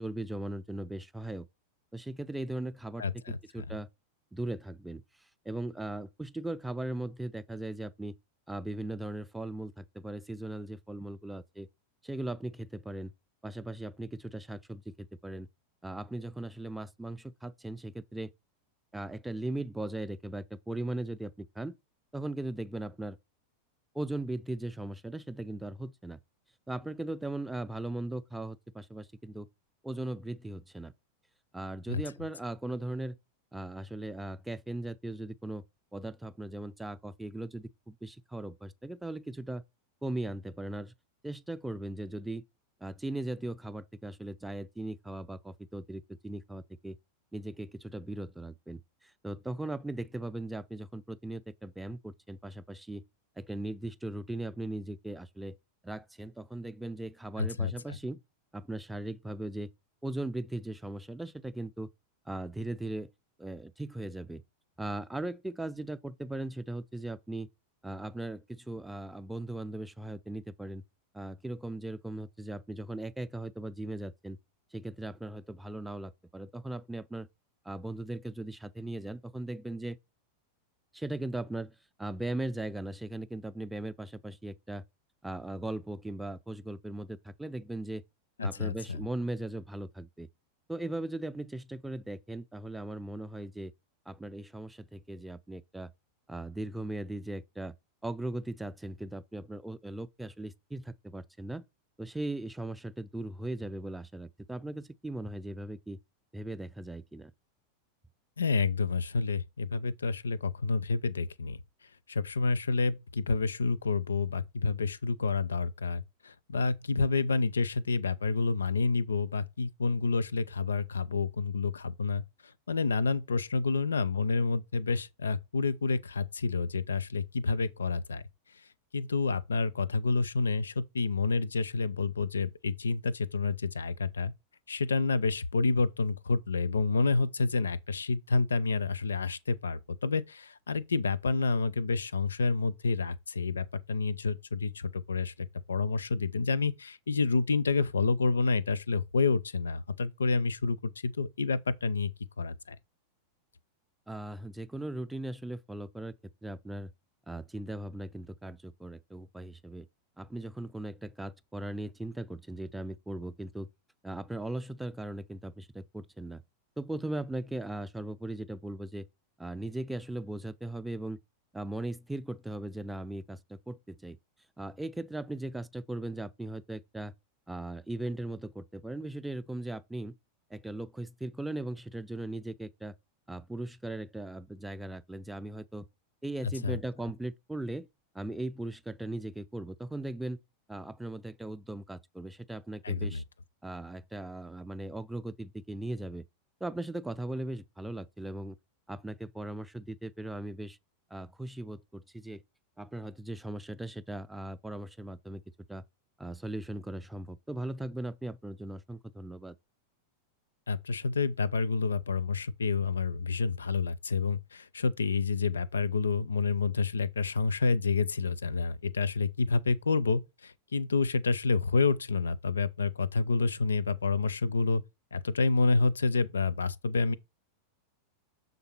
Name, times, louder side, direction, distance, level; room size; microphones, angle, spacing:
voice 1, 0.0-1.5 1.9-3.2 3.5-3.9 4.3-5.0 5.5-8.1 8.5-11.7 12.0-13.1 13.4-15.5 15.8-18.3 18.9-21.7 22.1-23.2 23.9-26.2 26.7-29.5 29.8-30.9 31.5-33.2 33.5-35.6 35.9-39.6 40.0-40.9 41.2-42.4 42.8-47.0 47.3-53.0 53.4-55.6 55.8-58.2 58.5-59.7 60.0-61.9 62.3-63.1 63.4-64.4 64.8-67.5 67.8-70.8 71.1-74.4 74.7-77.3 77.6-80.0 80.9-84.8 85.2-88.0 88.4-90.3 90.7-93.7 94.1-95.9 96.3-97.8 98.0-101.6 102.0-106.0 106.3-107.3 154.1-156.1 156.4-156.9 157.3-159.9 160.2-163.7 164.0-166.4 166.8-169.1 169.4-171.2 171.5-174.2 174.6-177.1 177.5-180.1 180.5-182.9 183.3-185.9 186.2-187.9 188.1-190.4 190.7-193.2 193.6-196.3 196.6-198.6 198.9-200.8 201.1-202.4 202.8-205.4 205.7-205.8 206.2-209.6, right 1 dB, 5° right, 0.5 m, -38 dB
voice 2, 3.0-3.4 31.9-32.0 57.4-57.7 88.4-89.0 108.4-111.6 112.1-122.2 122.7-128.2 128.9-134.3 134.7-152.1 152.4-152.8 186.4-186.8 192.8-193.2 210.7-224.8 225.1-227.1, left 4 dB, 70° left, 0.5 m, -29 dB
6.9 x 4.0 x 5.7 m
figure-of-eight pair, 90°, 0 cm